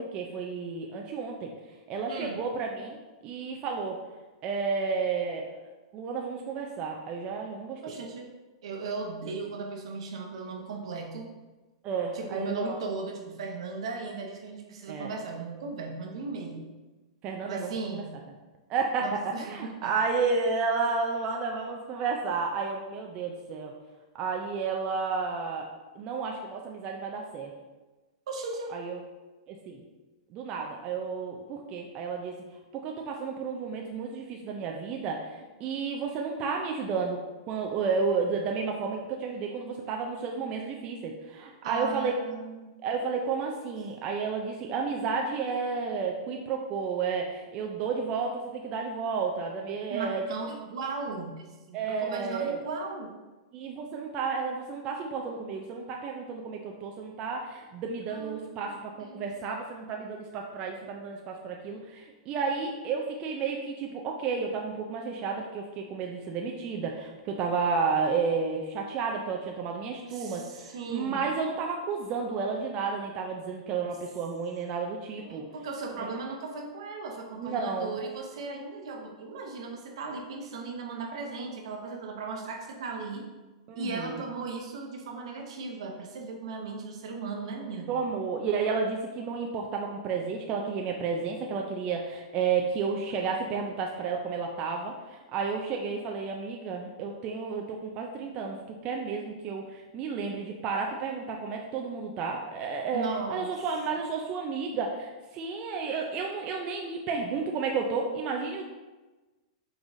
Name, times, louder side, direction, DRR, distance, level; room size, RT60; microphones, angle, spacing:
voice 1, 0.0-1.5 1.9-4.0 4.4-8.0 11.8-12.8 14.9-15.1 17.2-18.0 18.7-23.7 24.1-25.7 25.9-27.5 28.7-29.0 29.5-29.8 30.3-32.4 32.7-37.2 37.5-42.2 42.8-50.2 51.7-52.6 53.5-75.5 76.0-76.1 77.3-78.0 83.7-84.2 87.9-108.6, right 5 dB, 35° right, 1 dB, 0.4 m, -32 dB
voice 2, 2.1-2.4 7.8-8.3 8.6-11.3 12.1-16.7 17.4-18.2 19.0-19.9 28.3-28.8 41.6-42.7 49.9-53.1 58.1-58.7 59.0-59.3 70.1-71.3 75.2-83.2 83.7-88.0 102.9-103.5, right 4 dB, 70° right, 2 dB, 0.9 m, -37 dB
4.8 x 3.9 x 2.6 m, 1.2 s
hypercardioid pair, 130°, 3 cm